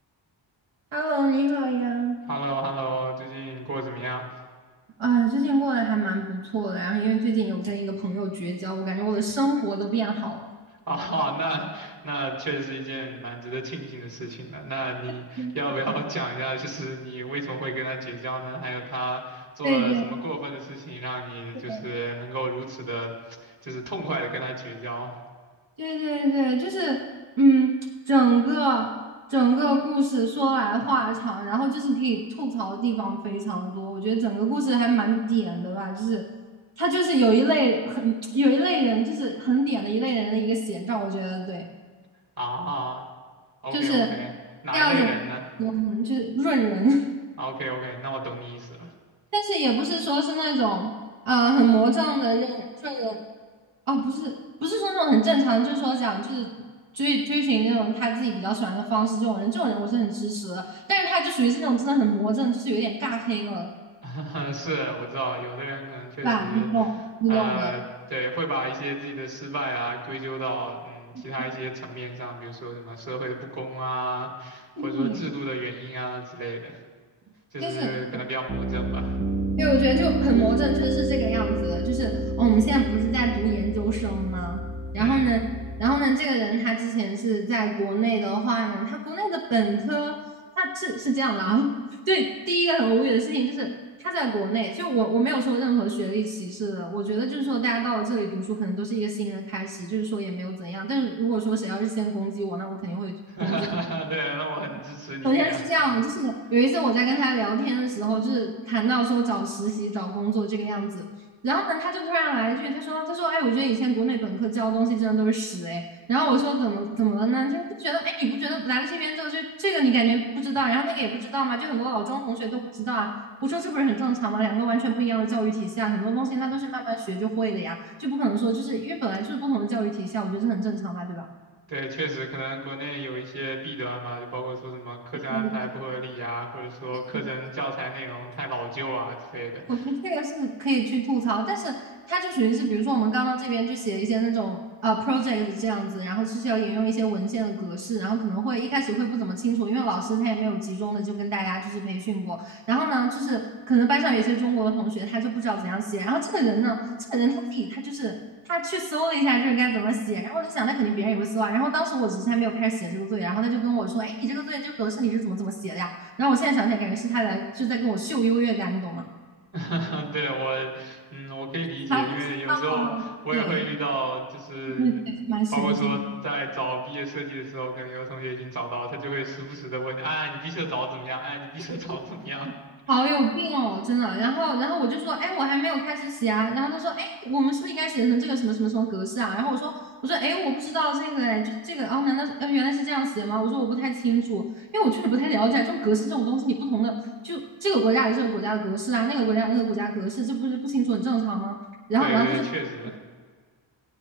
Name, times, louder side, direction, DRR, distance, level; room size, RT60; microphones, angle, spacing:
voice 1, 0.9-2.3 5.0-10.5 15.4-15.5 19.6-20.0 21.7-21.8 25.8-27.7 28.1-29.0 29.3-36.3 36.8-41.7 43.7-44.1 44.7-45.1 45.6-47.1 49.3-51.0 51.3-53.2 53.9-56.5 56.9-63.7 66.2-66.9 67.2-67.7 71.1-71.2 74.8-75.2 77.6-78.0 79.6-84.6 84.9-85.4 85.8-90.2 90.6-91.7 92.1-93.7 94.0-103.1 103.4-103.7 105.2-111.1 111.4-131.3 135.3-135.7 139.7-158.2 158.5-169.1 171.9-172.2 172.5-173.0 173.3-173.7 174.8-176.0 182.9-189.7 190.0-201.6 201.9-202.4, right 3 dB, 80° right, 0 dB, 1.2 m, -25 dB
voice 2, 2.3-4.3 10.9-25.2 42.4-43.0 43.6-44.3 44.6-45.4 47.4-48.9 64.0-66.7 67.3-67.8 68.1-76.8 77.5-79.2 85.0-85.3 103.3-105.6 131.7-139.9 169.5-172.9 173.2-175.0 175.5-182.5 182.9-183.1 202.0-203.0, right 2 dB, 50° right, 0 dB, 2.3 m, -31 dB
Piano, 78.5-86.0, right 2 dB, 15° right, 0.4 m, -28 dB
17.0 x 11.5 x 3.1 m, 1.5 s
wide cardioid pair, 125°, 47 cm